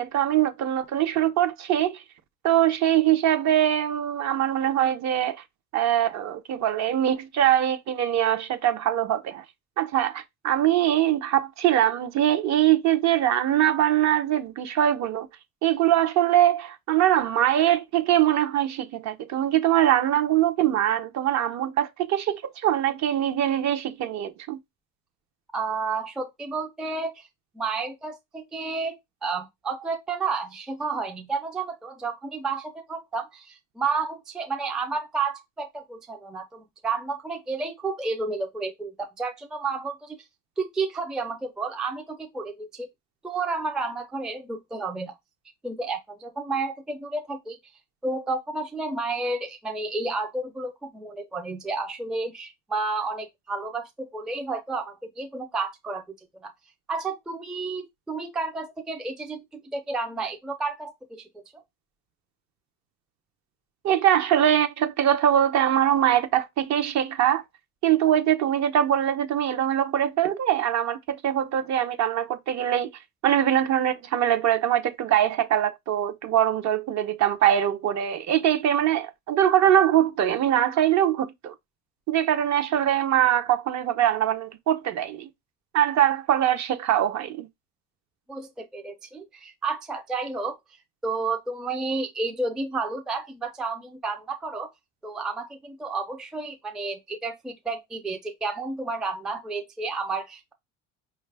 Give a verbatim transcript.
তো আমি নতুন নতুনই শুরু করছি। তো সেই হিসাবে উম, আমার মনে হয় যে আহ, কি বলে মিক্সডাই কিনে নিয়ে আসাটা ভালো হবে। আচ্ছা, আমি ভাবছিলাম যে এই যে যে রান্না বান্নার যে বিষয়গুলো, এগুলো আসলে আমরা না মায়ের থেকে মনে হয় শিখে থাকি। তুমি কি তোমার রান্নাগুলো কি মা তোমার আম্মুর কাছ থেকে শিখেছো নাকি নিজে নিজেই শিখে নিয়েছো? আহ সত্যি বলতে মায়ের কাছ থেকে আহ, অত একটা না শেখা হয়নি। কেন জানো তো, যখনই বাসাতে থাকতাম মা হচ্ছে মানে আমার কাজ খুব একটা গোছানো না, তো রান্নাঘরে গেলেই খুব এলোমেলো করে ফেলতাম, যার জন্য মা বলতো যে তুই কি খাবি আমাকে বল, আমি তোকে করে দিচ্ছি, তোর আমার রান্নাঘরে ঢুকতে হবে না। কিন্তু এখন যখন মায়ের থেকে দূরে থাকি, তো তখন আসলে মায়ের মানে এই আদর গুলো খুব মনে পড়ে, যে আসলে মা অনেক ভালোবাসতো বলেই হয়তো আমাকে দিয়ে কোনো কাজ করাতে যেত না। আচ্ছা, তুমি তুমি কার কাছ থেকে এই যে যে টুকিটাকি রান্না এগুলো কার কাছ থেকে শিখেছো? এটা আসলে সত্যি কথা বলতে আমারও মায়ের কাছ থেকেই শেখা। কিন্তু ওই যে তুমি যেটা বললে যে তুমি এলোমেলো করে ফেলতে, আর আমার ক্ষেত্রে হতো যে আমি রান্না করতে গেলেই মানে বিভিন্ন ধরনের ঝামেলায় পড়ে যেতাম। হয়তো একটু গায়ে সেকা লাগতো, একটু গরম জল ফেলে দিতাম পায়ের উপরে, এই টাইপের মানে দুর্ঘটনা ঘটতোই, আমি না চাইলেও ঘটতো। যে কারণে আসলে মা কখনোই ভাবে রান্না বান্নাটা করতে দেয়নি, আর যার ফলে আর শেখাও হয়নি। বুঝতে পেরেছি। আচ্ছা, যাই হোক, তো তুমি এই যদি ফালুদা কিংবা চাউমিন রান্না করো, তো আমাকে কিন্তু অবশ্যই মানে এটার ফিডব্যাক দিবে যে কেমন তোমার রান্না হয়েছে। আমার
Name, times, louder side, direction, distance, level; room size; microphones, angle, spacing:
voice 1, 0.0-2.0 2.4-5.4 5.7-9.4 9.8-15.3 15.6-24.6 63.8-67.4 67.8-72.9 73.2-81.5 82.1-85.3 85.7-87.5, right 11 dB, 45° right, 0.6 m, -22 dB
voice 2, 25.5-27.3 27.5-29.0 29.2-40.2 40.6-42.9 43.2-45.1 45.6-47.6 48.0-56.0 56.4-56.5 56.9-59.4 59.7-61.2 88.3-90.6 91.0-94.7 95.0-100.5, right 3 dB, ahead, 0.4 m, -31 dB
5.1 x 2.4 x 3.2 m
cardioid pair, 140°, 38 cm